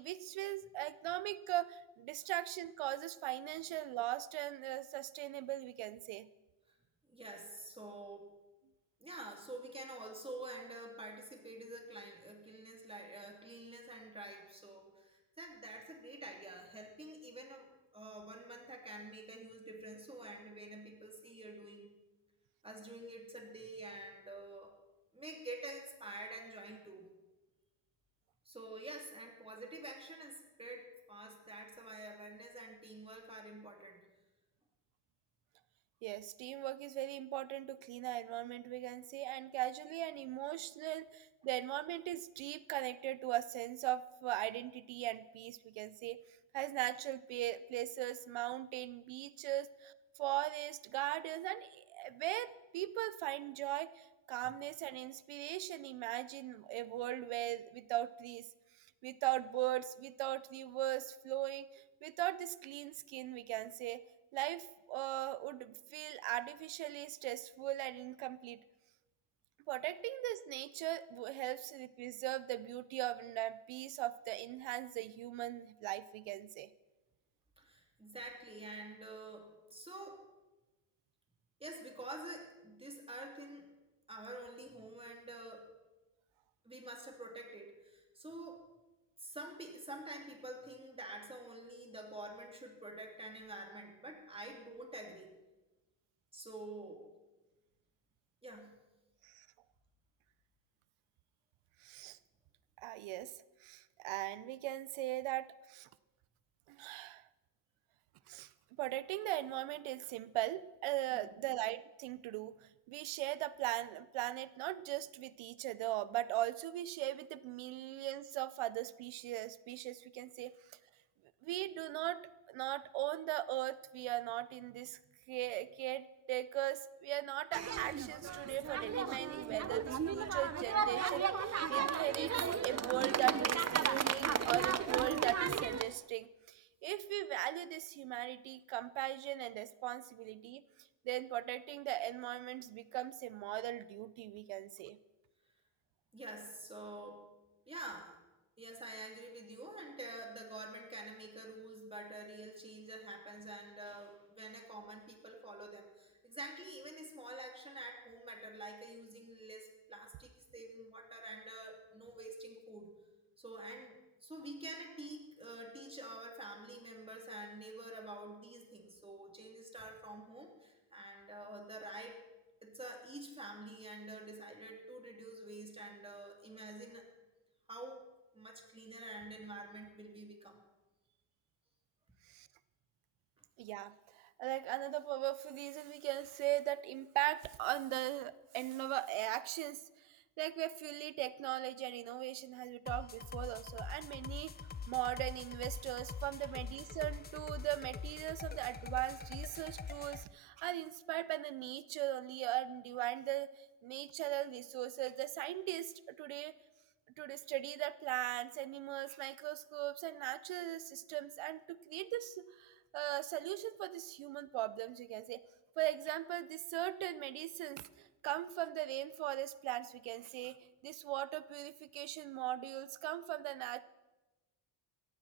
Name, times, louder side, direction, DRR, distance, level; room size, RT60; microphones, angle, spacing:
voice 1, 0.0-6.3 36.0-46.2 46.5-58.5 59.0-64.0 64.3-68.6 69.7-76.7 99.2-99.5 101.8-102.2 102.8-103.3 103.6-105.9 106.7-107.2 108.3-108.5 108.8-120.8 121.4-125.0 125.3-132.3 132.6-140.6 141.0-145.0 182.3-182.5 183.6-194.5 194.9-206.5 207.2-215.4 215.8-220.6 220.8-223.8, right 16 dB, 85° right, 17 dB, 0.7 m, -39 dB
voice 2, 7.1-8.3 9.0-17.7 17.9-22.0 22.6-24.7 25.1-27.1 28.4-34.0 77.6-80.2 81.6-83.7 84.1-85.7 86.6-88.6 89.2-95.4 96.3-97.1 98.4-98.8 111.1-111.5 146.1-147.2 147.7-148.2 148.6-162.9 163.4-172.2 172.6-177.1 177.7-178.0 178.3-180.6 196.4-196.5, right 2 dB, 10° right, 2 dB, 3.1 m, -48 dB
Nepali Village Song, 127.5-135.8, right 7 dB, 35° right, 0.7 m, -34 dB
sound 1, 192.9-200.2, left 5 dB, 20° left, 0.5 m, -45 dB
17.5 x 15.0 x 4.3 m, 1.1 s
cardioid pair, 105°, 48 cm